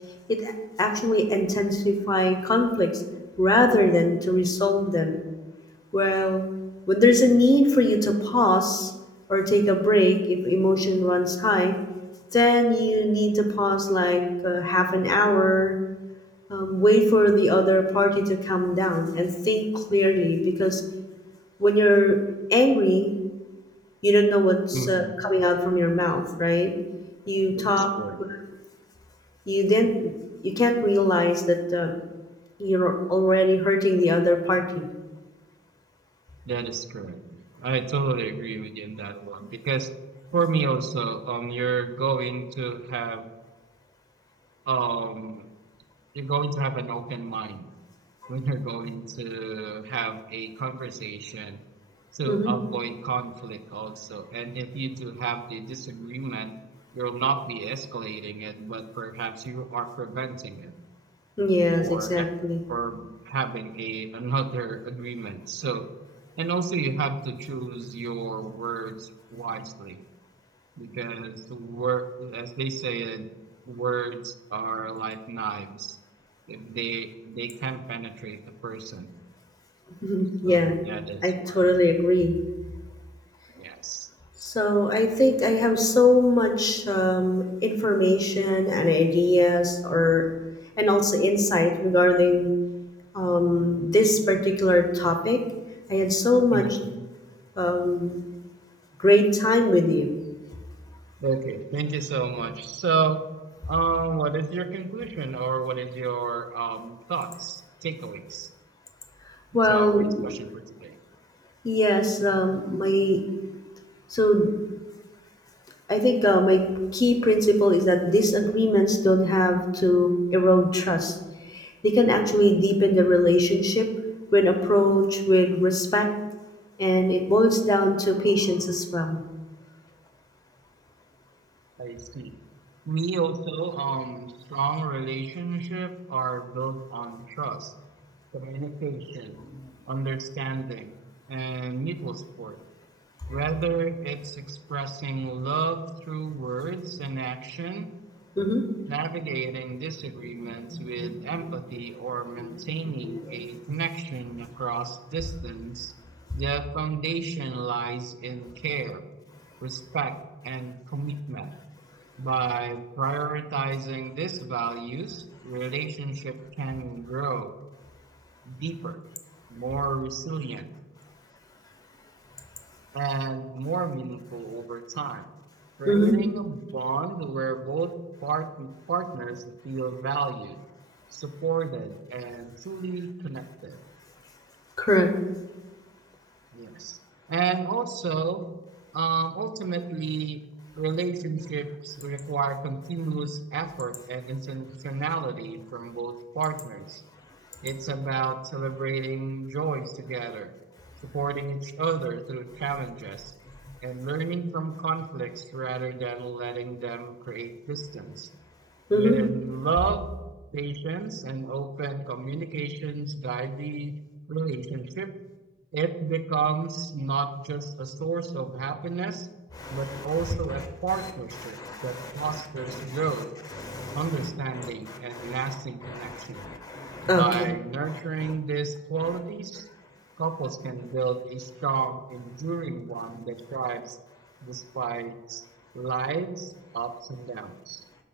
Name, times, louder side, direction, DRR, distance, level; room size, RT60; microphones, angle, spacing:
voice 1, 0.8-2.9 3.4-5.2 5.9-6.4 6.9-8.9 9.3-11.7 12.3-15.7 16.5-20.8 21.6-22.2 22.5-23.1 24.0-26.7 27.3-27.9 29.5-30.1 30.6-31.9 32.6-34.9 48.2-48.3 52.3-52.5 61.4-62.6 80.0-80.8 81.2-82.4 84.4-90.3 90.8-92.5 93.1-95.4 95.9-96.7 97.6-98.2 99.0-100.1 109.5-110.2 111.6-113.2 114.1-114.5 115.9-116.6 116.9-121.2 121.4-123.9 124.3-126.1 126.8-129.2 148.4-148.6 150.4-151.1 151.4-151.5 152.4-152.5 153.0-153.4 175.9-176.1 184.8-185.1 208.9-209.2 219.6-220.0 221.4-222.1 222.7-222.8 223.6-224.3 224.6-225.4 225.8-227.5, left 1 dB, 20° left, 7 dB, 0.6 m, -21 dB
voice 2, 24.7-25.1 27.5-28.2 36.5-37.2 37.6-39.9 40.3-43.2 44.7-45.5 46.1-47.7 48.3-51.6 52.1-56.5 56.9-60.7 61.8-62.3 62.7-65.9 66.4-70.0 70.8-73.3 73.7-76.0 76.5-79.1 80.4-81.6 83.6-84.1 96.5-97.0 101.2-103.2 103.7-108.5 109.7-111.0 131.8-132.3 132.9-137.7 138.3-139.4 139.9-140.9 141.3-142.6 143.3-147.9 148.9-155.9 156.3-159.0 159.6-160.1 160.4-161.5 162.2-167.5 168.5-169.0 169.5-170.7 172.9-175.3 175.8-177.9 178.2-180.6 181.1-183.8 186.5-187.0 187.3-188.4 188.9-190.4 190.8-197.0 197.6-200.5 201.0-203.3 203.8-208.3 208.9-210.1 210.5-213.9 214.3-215.1 215.7-219.3 219.7-223.3 223.9-226.4 227.1-229.6 230.2-234.0 234.4-235.4 235.7-237.8, right 5 dB, 65° right, 11 dB, 0.4 m, -31 dB
5.5 x 4.9 x 5.2 m, 1.2 s
head